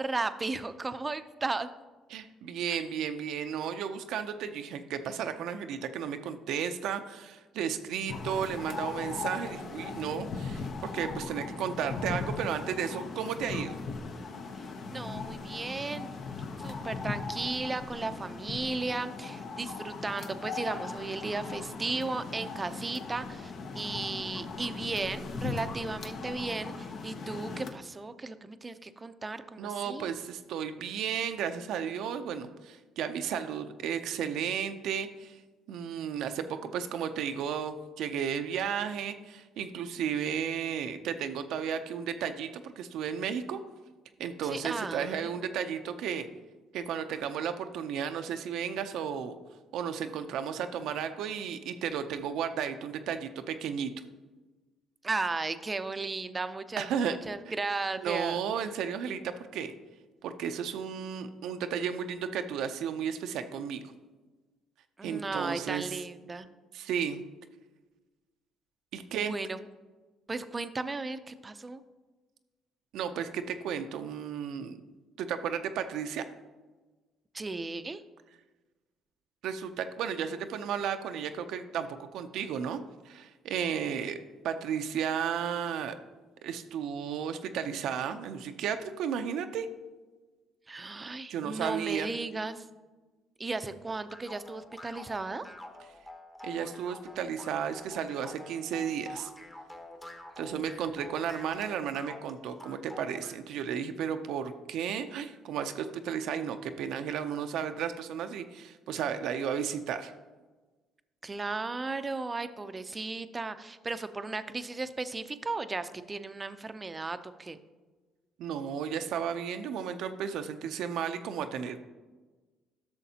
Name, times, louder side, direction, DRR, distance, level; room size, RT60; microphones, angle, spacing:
voice 1, 0.0-1.7 2.7-2.8 14.5-16.1 16.6-30.1 44.4-45.4 55.0-58.4 65.0-66.5 69.2-69.6 70.3-71.8 77.3-78.0 90.7-92.7 93.4-95.5 111.2-117.6, right 3 dB, 25° right, 11 dB, 0.5 m, -35 dB
voice 2, 2.1-13.8 29.6-35.4 35.7-43.6 44.2-46.3 46.7-49.4 49.7-53.9 56.8-57.2 58.0-59.7 60.2-63.8 65.0-66.0 66.7-67.2 68.9-69.4 72.9-74.8 75.2-76.2 79.4-84.2 84.4-86.0 86.4-89.7 91.3-92.1 96.4-99.3 100.4-110.1 118.4-121.8, right 8 dB, 75° right, 8 dB, 0.5 m, -33 dB
sound 1, 8.1-27.7, left 4 dB, 55° left, 0.8 m, -38 dB
sound 2, 94.1-103.4, left 1 dB, 15° left, 1.0 m, -47 dB
11.0 x 6.5 x 2.8 m, 1.3 s
supercardioid pair, 80°, 0 cm